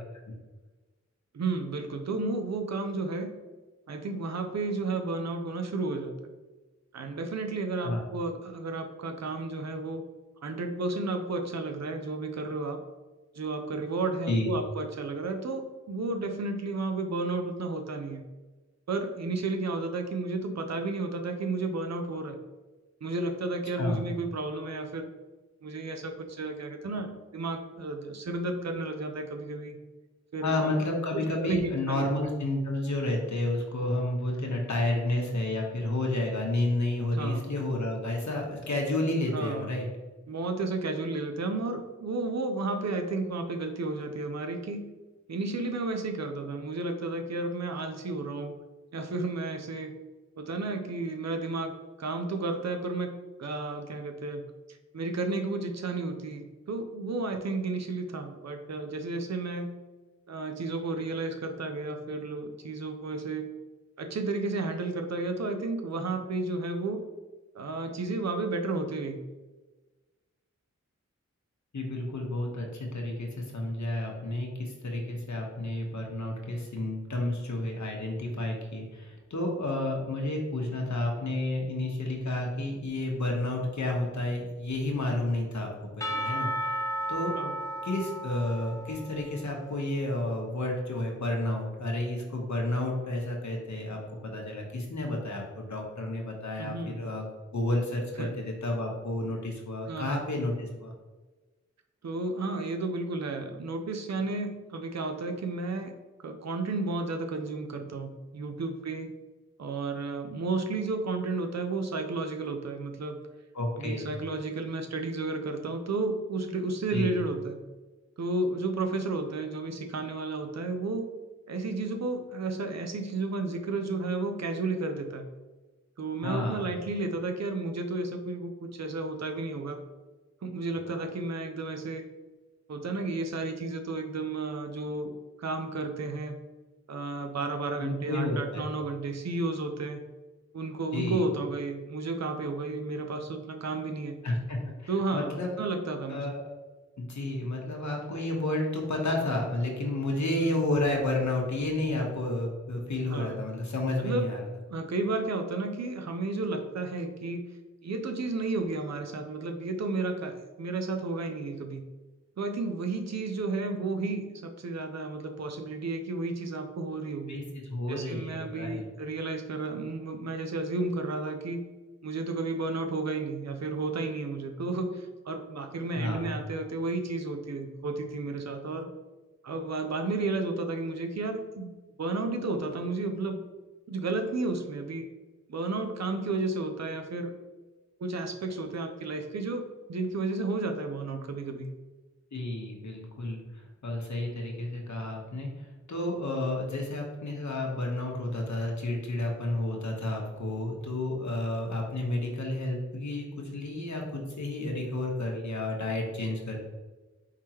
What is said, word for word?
हुँ, बिल्कुल, तो वो वो काम जो है, आई थिंक वहाँ पे जो है बर्नआउट होना शुरू हो जाता है। एंड डेफ़िनेटली अगर हाँ, आपको अग अगर आपका काम जो है वो हंड्रेड परसेंट आपको अच्छा लग रहा है, जो भी कर रहे हो आप, जो आपका रिवॉर्ड है वो जी, आपको अच्छा लग रहा है, तो वो डेफ़िनेटली वहाँ पे बर्नआउट उतना होता नहीं है। पर इनिशियली क्या होता था कि मुझे तो पता भी नहीं होता था कि मुझे बर्नआउट हो रहा है। मुझे लगता था कि यार अच्छा, मुझे भी कोई प्रॉब्लम है या फिर मुझे ऐसा कुछ अ, क्या कहते हैं ना दिमाग अ, द सिर दर्द करने लग जाता है कभी-कभी, फिर हाँ, अ, मतलब कुछ खाने कभी-कभी की इच्छा नहीं नॉर्मल होती है। सिम्पटम्स जो रहते हैं उसको हम बोलते हैं ना टायर्डनेस है या फिर हो जाएगा, नींद नहीं हो रही हाँ, इसलिए हो रहा होगा, ऐसा कैजुअली लेते हैं हम, हाँ, राइट? बहुत ऐसा कैजुअली ले लेते हैं हम और वो वो वहाँ पे आई थिंक वहाँ पे गलती हो जाती है हमारी कि इनिशियली मैं वैसे ही करता था। मुझे लगता था कि यार मैं आलसी हो रहा हूँ या फिर मैं ऐसे होता है ना कि मेरा दिमाग काम तो करता है पर मैं अ, क्या कहते हैं मेरी करने की कुछ इच्छा नहीं होती। तो वो आई थिंक इनिशियली था बट जैसे-जैसे मैं अ, चीज़ों को रियलाइज़ करता गया फिर लो चीज़ों को ऐसे अच्छे तरीके से हैंडल करता गया तो आई थिंक वहाँ पे जो है वो अ, चीज़ें वहाँ पे बेटर होती गई। जी, बिल्कुल, बहुत अच्छे तरीके से समझाया आपने, किस तरीके से आपने बर्नआउट के सिम्पटम्स जो है आइडेंटिफ़ाई किए। तो अ, मुझे एक पूछना था, आपने इनिशियली कहा कि ये बर्नआउट क्या होता है, ये ही मालूम नहीं था आपको पहले, है ना? तो हाँ। किस अ, किस तरीके से आपको ये अ, वर्ड जो है बर्नआउट, अरे इसको बर्नआउट ऐसा कहते हैं, आपको पता चला? किसने बताया आपको? डॉक्टर ने हुँ, बताया, हुँ। फिर अ, गूगल सर्च करते थे तब आपको नोटिस हुआ? हाँ, कहाँ हाँ। पे नोटिस हुआ? तो हाँ, ये तो बिल्कुल है। नोटिस यानी अभी क्या होता है कि मैं क कंटेंट बहुत ज़्यादा कंज़्यूम करता हूँ यूट्यूब पे और मोस्टली जो कंटेंट होता है वो साइकोलॉजिकल होता है। मतलब ओके, एक साइकोलॉजिकल मैं स्टडीज़ वगैरह करता हूँ तो उस रि उससे जी, रिलेटेड होता है। तो जो प्रोफ़ेसर होते हैं, जो भी सिखाने वाला होता है, वो ऐसी चीज़ों को ऐसा ऐसी चीज़ों का ज़िक्र जो है वो कैज़ुअली कर देता है। तो मैं उतना हाँ, लाइटली लेता था कि यार मुझे तो ऐसा कोई वो कुछ ऐसा होता भी नहीं होगा। मुझे लगता था कि मैं एकदम ऐसे होता है ना कि ये सारी चीज़ें तो एकदम अ, जो काम करते हैं अ, बारह बारह घंटे, उनको ही आठ आठ, होता है। नौ नौ घंटे सीईओज़ होते हैं, उनको उनको जी, होता होगा ये, मुझे कहाँ पे होगा ये, मेरे पास तो उतना काम भी नहीं है। तो हाँ, मतलब उतना लगता था मुझे। अ, जी, मतलब आपको ये वर्ड तो पता था, लेकिन मुझे ये हुँ, हो रहा है बर्नआउट, ये नहीं आपको अ, फ़ील हो रहा हाँ, था, मतलब समझ में नहीं मतलब आ रहा था। अ, कई बार क्या होता है ना कि हमें जो लगता है कि ये तो चीज़ नहीं होगी हमारे साथ, मतलब ये तो मेरा क मेरे साथ होगा ही नहीं ये कभी। तो आई थिंक वही चीज़ जो है वो ही सबसे ज़्यादा मतलब पॉसिबिलिटी है कि वही चीज़ आपको हो रही होगी। ये चीज़ हो जैसे रही मैं है, अभी राइट। रियलाइज़ कर रहा म मैं जैसे अज़्यूम कर रहा था कि मुझे तो कभी बर्नआउट होगा ही नहीं या फिर होता ही नहीं है मुझे तो और आखिर में एंड हाँ, में आते-आते वही चीज़ होती होती थी मेरे साथ और अब बा बाद में रियलाइज़ होता था कि मुझे कि यार बर्नआउट ही तो होता था मुझे मतलब कुछ गलत नहीं है उसमें अभी। बर्नआउट काम की वज़ह से होता है या फिर कुछ एस्पेक्ट्स होते हैं आपकी लाइफ़ के जो जिनकी वज़ह से हो जाता है बर्नआउट कभी-कभी। जी, बिल्कुल अ, सही तरीके से कहा आपने। तो अ, जैसे आपने कहा बर्नआउट होता था, चिड़चिड़ापन होता था आपको, तो अ, आपने मेडिकल हेल्प भी कुछ ली या खुद से ही रिकवर कर लिया डाइट चेंज करके?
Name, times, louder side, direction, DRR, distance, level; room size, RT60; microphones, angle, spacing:
voice 1, 1.3-3.3 3.9-6.2 6.9-10.0 10.4-12.8 13.3-18.2 18.9-22.4 23.0-25.1 25.6-29.8 30.3-30.7 31.1-32.1 37.2-37.4 39.3-39.7 40.3-44.8 45.3-48.5 48.9-49.9 50.4-53.1 53.4-54.4 54.9-59.7 60.3-63.5 64.0-67.0 67.5-69.2 87.3-87.5 96.6-97.0 98.2-98.3 99.9-100.2 102.0-105.9 106.2-109.1 109.6-113.2 113.8-117.6 118.2-121.1 121.5-125.3 126.0-129.8 130.4-132.1 132.7-135.1 135.4-136.4 136.9-140.0 140.5-144.2 144.9-146.3 150.4-150.6 153.1-153.4 154.0-154.3 154.7-157.4 157.8-161.8 162.4-167.4 167.9-171.6 172.0-178.9 179.4-181.7 182.0-183.4 183.9-185.1 185.5-187.3 188.0-191.7, right 3 dB, 65° right, 7 dB, 0.6 m, -32 dB
voice 2, 30.4-39.9 71.7-86.8 87.1-87.3 87.8-97.3 97.5-100.9 113.5-114.1 116.9-117.2 126.2-126.7 130.9-131.0 137.8-138.7 140.9-141.3 144.2-145.5 146.1-146.4 147.0-154.4 167.3-168.9 175.9-176.4 192.3-206.6, left 1 dB, 75° left, 0 dB, 1.0 m, -31 dB
Percussion / Church bell, 86.0-90.0, right 1 dB, 10° left, 0.5 m, -34 dB
4.8 x 3.6 x 2.9 m, 1.2 s
wide cardioid pair, 65°, 29 cm